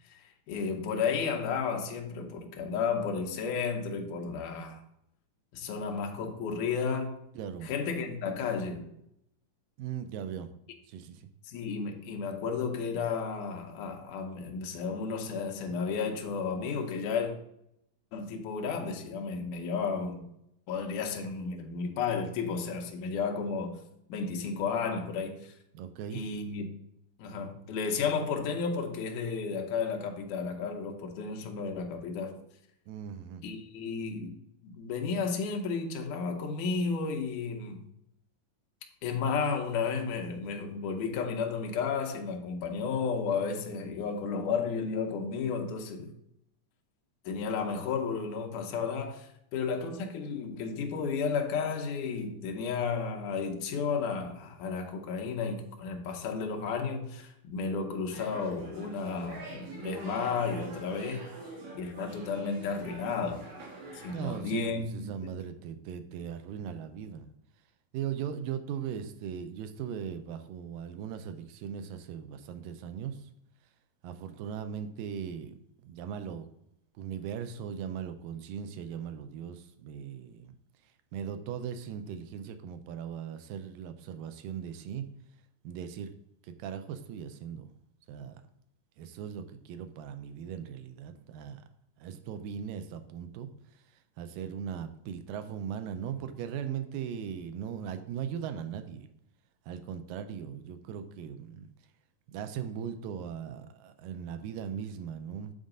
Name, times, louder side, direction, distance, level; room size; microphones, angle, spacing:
voice 1, 0.1-4.8 5.5-7.2 7.6-8.9 11.5-17.3 18.1-20.3 20.7-23.8 24.1-25.5 26.1-26.6 27.2-32.4 33.4-34.4 34.6-37.8 39.0-46.1 47.3-61.3 61.7-63.4 63.9-65.4, left 5 dB, 70° left, 2.2 m, -33 dB
voice 2, 7.4-7.7 9.8-10.5 10.9-11.3 25.7-26.2 32.9-33.4 64.1-67.3 67.9-73.3 74.0-75.6 75.8-76.5 77.0-80.6 81.1-85.1 85.6-86.1 86.4-87.7 88.1-88.4 89.0-91.7 92.0-93.8 94.2-99.1 99.7-101.7 102.3-105.5, right 8 dB, 85° right, 2.2 m, -39 dB
sound 1, 58.1-64.4, right 3 dB, 60° right, 2.6 m, -44 dB
8.9 x 3.9 x 3.7 m
omnidirectional pair, 4.1 m